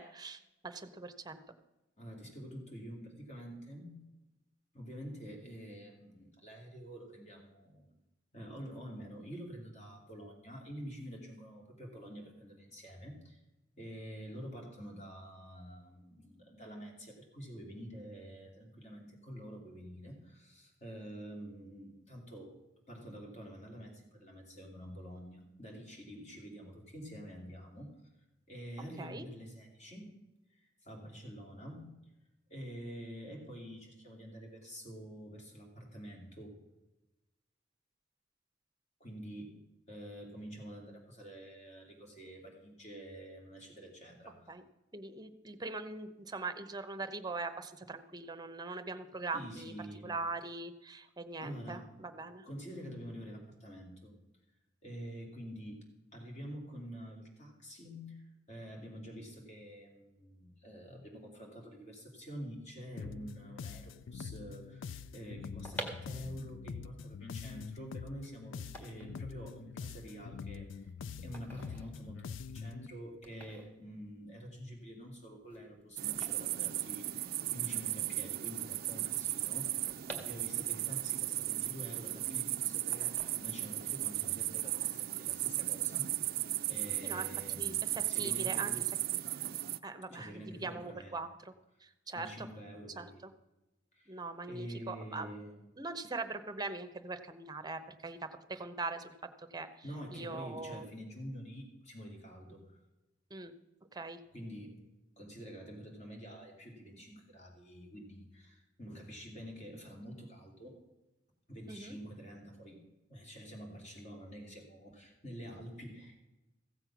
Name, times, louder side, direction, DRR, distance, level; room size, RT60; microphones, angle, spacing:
voice 1, 0.0-1.4 29.0-29.2 44.5-44.6 44.9-49.7 50.0-52.4 80.1-80.3 87.0-87.3 87.6-88.7 89.8-91.5 91.8-92.5 93.0-93.3 94.1-95.3 95.8-99.7 100.1-100.9 103.3-103.5 103.9-104.2 111.7-112.0, right 3 dB, 20° right, 9 dB, 0.8 m, -42 dB
voice 2, 2.0-4.1 4.7-7.9 8.3-13.4 13.8-22.6 22.9-27.9 28.5-30.1 30.5-31.9 32.5-36.6 39.0-44.5 49.3-50.1 51.4-52.0 52.4-54.1 54.8-55.8 56.1-70.9 71.2-86.1 86.7-88.9 90.1-91.2 92.1-93.2 93.9-94.2 94.5-95.6 99.8-102.8 104.3-104.8 105.2-110.8 111.5-112.8 113.1-116.3, equal, 40° left, 0 dB, 3.0 m, -47 dB
sound 1, 63.0-72.9, left 6 dB, 85° left, 0.4 m, -45 dB
sound 2, 65.4-77.5 77.8-77.9 78.1-80.9 81.3-82.4 82.9-83.9 84.3-84.6, right 1 dB, 10° left, 1.7 m, -50 dB
sound 3, 76.0-89.8, right 15 dB, 55° right, 0.4 m, -36 dB
15.0 x 7.6 x 6.0 m, 1.0 s
head